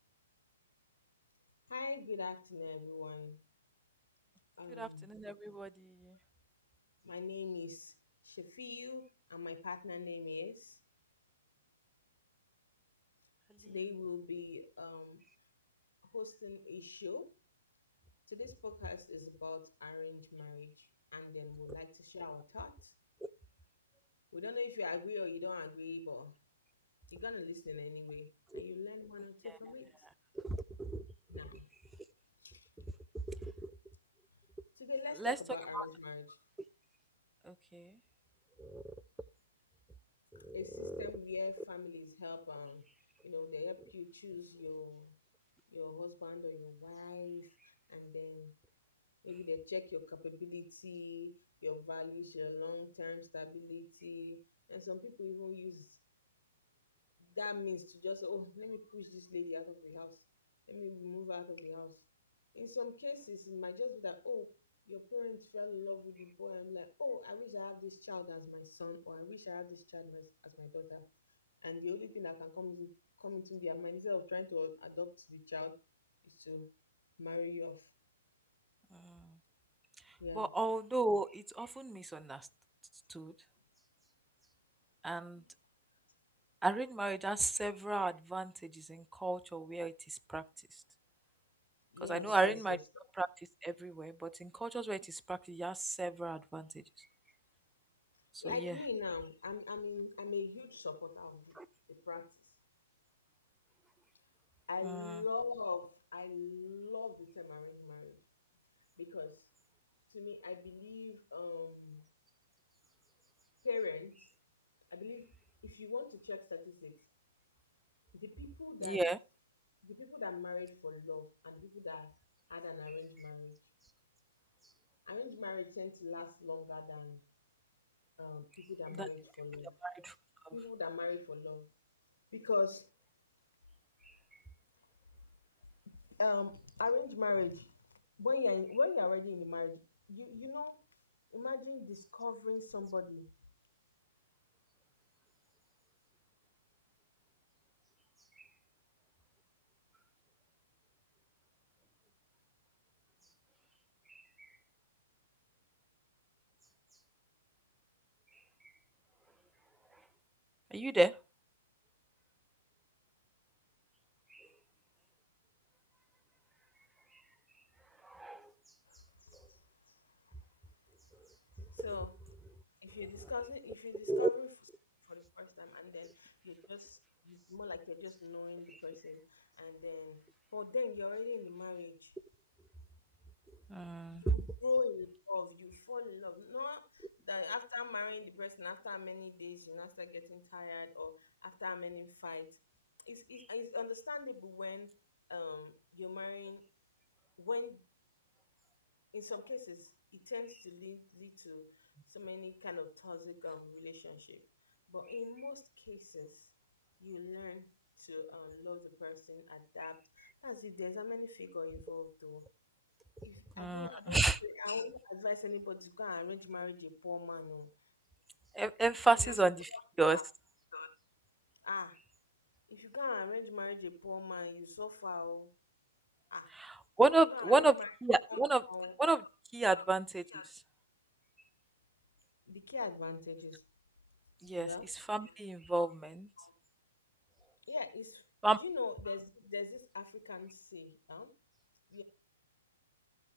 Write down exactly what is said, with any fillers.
Hi, good afternoon, everyone. Good Um, afternoon, everybody. my name is Shafiu, and my partner name is. Today, Halima. we'll be um, hosting a show. Today's podcast is about arranged marriage, and then we'd like to share our thoughts. We don't know if you agree or you don't agree, but you're gonna listen anyway, and you learn one or two from it. Now, today, let's talk Let's talk about arranged about. marriage, Okay. a system where families help. Um, you know, they help you choose your your husband or your wife, and then maybe they check your capability, your values, your long-term stability, and some people even use that means to just, oh, let me push this lady out of the house, let me move her out of the house. In some cases it might just be that, oh, your parents fell in love with the boy and like, oh, I wish I have this child as my son, or I wish I have this child as, as my daughter, and the only thing that can come into come into their mind, instead of trying to adopt the child, is to marry you off. Mm. Yeah. But although it's often misunderstood, and arranged marriage has several advantages in culture where it is practiced. Because I know Yes, arranged yes, marriage is yes. not practiced everywhere, but in cultures where it is practiced, it has several advantages. So Like yeah. me now, i'm i'm in, I'm a huge supporter of the, the practice. I Mm, love, I love the term arranged marriage, because to me, I believe um parents, I believe if you want to check statistics, the people that yeah. the people that married for love and the people that had an arranged marriage, arranged marriage tend to last longer than um people that That married for people love. that married for love. People that married for love. Because um arranged marriage, when you're in, when you're already in the marriage, you you know, imagine discovering somebody. Are you there? So if you're discussing, if you're discovering f- for the first time, and then you're just, it's more like you're just knowing the person, and then, but then you're already in the marriage, Mm, you grow in love, you fall in love. Not that after marrying the person, after many days, you now start getting tired, or after many fights. It's, it's, it's understandable when um you're marrying, when in some cases it tends to lead, lead to so many kind of toxic um, relationship, but in most cases you learn to um, love the person, adapt. That's if there's how many figure involved though. If I don't I mm. don't I won't advise anybody to go and arrange marriage a poor man. No. Em- emphasis on the figures. Ah, if you go and arrange marriage a poor man, you suffer. Oh. Ah, One if you of go and one arrange of the marriage key a poor one of man, oh, one of the key advantages, the key advantages. yes, Well, is family involvement. yeah, it's, Fam- do you know there's there's this African say, um, yeah,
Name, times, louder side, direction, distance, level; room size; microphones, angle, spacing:
voice 1, 1.7-3.4 4.6-5.1 7.0-7.9 8.2-10.8 13.6-15.2 16.1-17.3 18.3-20.9 21.1-22.9 24.3-26.3 27.1-29.9 31.3-31.7 32.4-32.7 34.8-36.4 40.5-42.8 43.2-45.1 45.7-47.5 47.9-48.5 49.2-51.3 51.6-54.4 54.7-55.9 57.2-60.2 60.7-62.0 62.5-64.5 64.9-71.0 71.6-72.9 73.2-75.8 76.2-76.7 77.2-77.9 80.2-80.5 85.3-85.5 91.9-92.8 98.4-101.6 101.9-102.3 104.7-108.2 109.0-109.4 110.1-112.0 113.6-114.3 114.9-115.3 115.6-116.9 118.1-119.1 119.8-122.1 122.5-123.6 125.1-127.2 128.2-129.7 130.5-131.7 132.3-132.9 136.1-137.7 138.2-139.8 140.1-140.8 141.3-143.3 168.9-169.0 171.7-172.1 172.8-174.5 175.1-177.0 177.2-180.2 180.5-182.1 184.1-192.5 193.1-194.9 195.3-196.6 197.4-197.8 199.1-201.7 202.1-204.4 204.9-206.5 207.0-207.7 208.0-212.4 213.2-217.7 219.0-219.4 219.7-219.8 220.1-220.2 220.7-220.9 221.6-222.0 222.7-225.5 226.3-226.5 227.2-228.0 228.3-228.9 229.7-229.8 230.3-230.5 232.5-233.6 234.6-234.9 235.2-235.3 235.7-235.9 236.4-236.5 237.7-238.2 238.6-241.3 241.9-242.0, left 4 dB, 80° left, 1.6 m, -41 dB
voice 2, 4.8-5.7 28.5-28.6 30.4-31.0 33.3-33.7 35.2-35.4 35.7-35.8 37.7-37.9 38.6-38.8 40.5-40.6 80.4-82.4 83.1-83.3 85.0-85.4 86.6-89.9 90.3-90.4 92.1-92.8 93.2-93.3 93.6-96.7 98.4-98.7 101.6-101.7 104.9-105.0 118.8-119.2 129.0-129.1 129.8-130.1 160.7-161.2 168.1-168.4 174.1-174.3 183.7-184.2 213.6-214.4 218.5-219.7 220.0-220.2 227.0-227.7 228.0-228.6 229.0-229.2 229.5-230.2 234.4-234.7 235.1-236.3 238.4-238.6, right 2 dB, 5° right, 0.5 m, -32 dB
14.0 x 6.8 x 3.2 m
hypercardioid pair, 125°, 0 cm